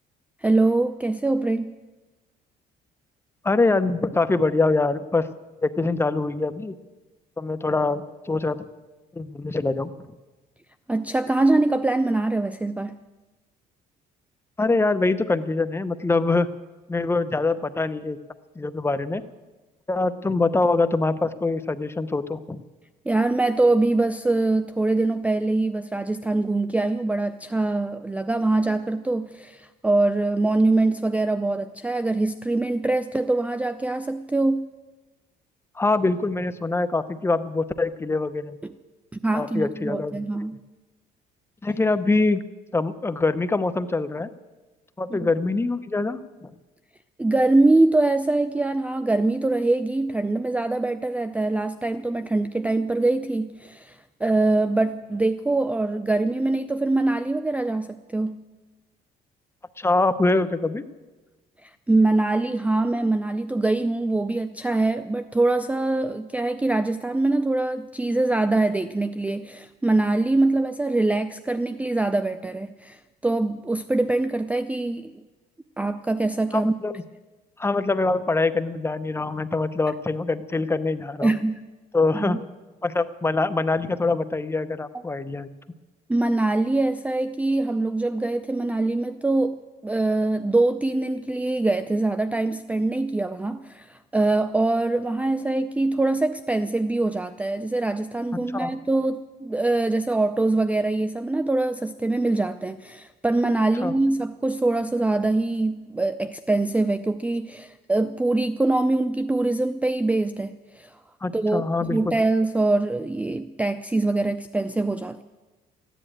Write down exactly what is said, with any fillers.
Hello. कैसे हो print? अरे यार, काफी बढ़िया हो यार। बस वैकेशन चालू हुई है अभी, तो मैं थोड़ा सोच रहा था कहीं घूमने चला जाऊँ। अच्छा, कहाँ जाने का प्लान बना रहे हो वैसे इस बार? अरे यार, वही तो कंफ्यूजन है। मतलब मेरे को ज्यादा पता नहीं है इन सब चीजों के बारे में। यार तुम बताओ, अगर तुम्हारे पास कोई सजेशन हो तो। यार मैं तो अभी बस अ, थोड़े दिनों पहले ही बस राजस्थान घूम के आई हूँ। बड़ा अच्छा लगा वहाँ जाकर तो। और मॉन्यूमेंट्स वगैरह बहुत अच्छा है। अगर हिस्ट्री में इंटरेस्ट है तो वहाँ जाके आ सकते हो। हाँ बिल्कुल, मैंने सुना है काफी कि वहाँ पे बहुत सारे किले वगैरह हैं। हाँ, काफी किले अच्छी तो जगह बहुत है है हाँ। घूमने की। लेकिन अभी सम, गर्मी का मौसम चल रहा है, तो वहाँ पे गर्मी नहीं होगी ज्यादा? गर्मी तो ऐसा है कि यार हाँ, गर्मी तो रहेगी। ठंड में ज़्यादा बेटर रहता है। लास्ट टाइम तो मैं ठंड के टाइम पर गई थी। बट देखो, और गर्मी में नहीं तो फिर मनाली वगैरह जा सकते हो। अच्छा, आप गए हो क्या कभी? मनाली, हाँ मैं मनाली तो गई हूँ, वो भी अच्छा है। बट थोड़ा सा क्या है कि राजस्थान में ना थोड़ा चीज़ें ज़्यादा है देखने के लिए। मनाली मतलब ऐसा रिलैक्स करने के लिए ज़्यादा बेटर है। तो अब उस पर डिपेंड करता है कि आपका कैसा हाँ क्या मूड मतलब है। हाँ मतलब मैं वहाँ पे पढ़ाई करने तो जा नहीं रहा हूँ। मैं तो मतलब अब चिल कर चिल करने ही जा रहा हूँ। तो मतलब मना, मनाली का थोड़ा बताइए अगर आपको आइडिया है तो। मनाली ऐसा है कि हम लोग जब गए थे मनाली में तो अ, दो तीन दिन के लिए ही गए थे, ज़्यादा टाइम स्पेंड नहीं किया वहाँ। अ, और वहाँ ऐसा है कि थोड़ा सा एक्सपेंसिव भी हो जाता है। जैसे राजस्थान घूमना अच्छा। है तो अ, जैसे ऑटोज वगैरह ये सब ना थोड़ा सस्ते में मिल जाते हैं। पर मनाली अच्छा। में सब कुछ थोड़ा सा ज़्यादा ही एक्सपेंसिव है, क्योंकि अ, पूरी इकोनॉमी उनकी टूरिज्म पे ही बेस्ड है। तो अच्छा हाँ बिल्कुल। होटल्स और ये टैक्सीज वगैरह एक्सपेंसिव हो जाते हैं।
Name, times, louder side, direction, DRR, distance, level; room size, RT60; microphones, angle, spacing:
voice 1, 0.4-1.7 10.9-12.9 23.1-34.7 38.6-38.7 39.2-40.6 45.1-45.3 47.2-58.5 61.6-75.1 75.8-76.7 81.2-81.7 82.1-82.4 86.1-89.6 89.8-111.0 111.3-115.2, right 2 dB, 10° right, 12 dB, 0.5 m, -23 dB
voice 2, 3.4-5.3 5.6-6.7 7.4-8.6 9.1-9.9 14.6-16.5 16.9-18.2 18.6-19.2 19.9-22.6 35.8-38.6 39.3-40.2 41.6-42.4 42.7-44.3 45.0-46.5 59.8-60.8 76.5-76.9 77.6-81.3 81.9-82.4 82.8-85.5 98.5-98.7 103.8-103.9 111.2-112.2, left 3 dB, 15° left, 12 dB, 0.8 m, -24 dB
14.5 x 10.0 x 8.9 m, 1.2 s
cardioid pair, 110°, 17 cm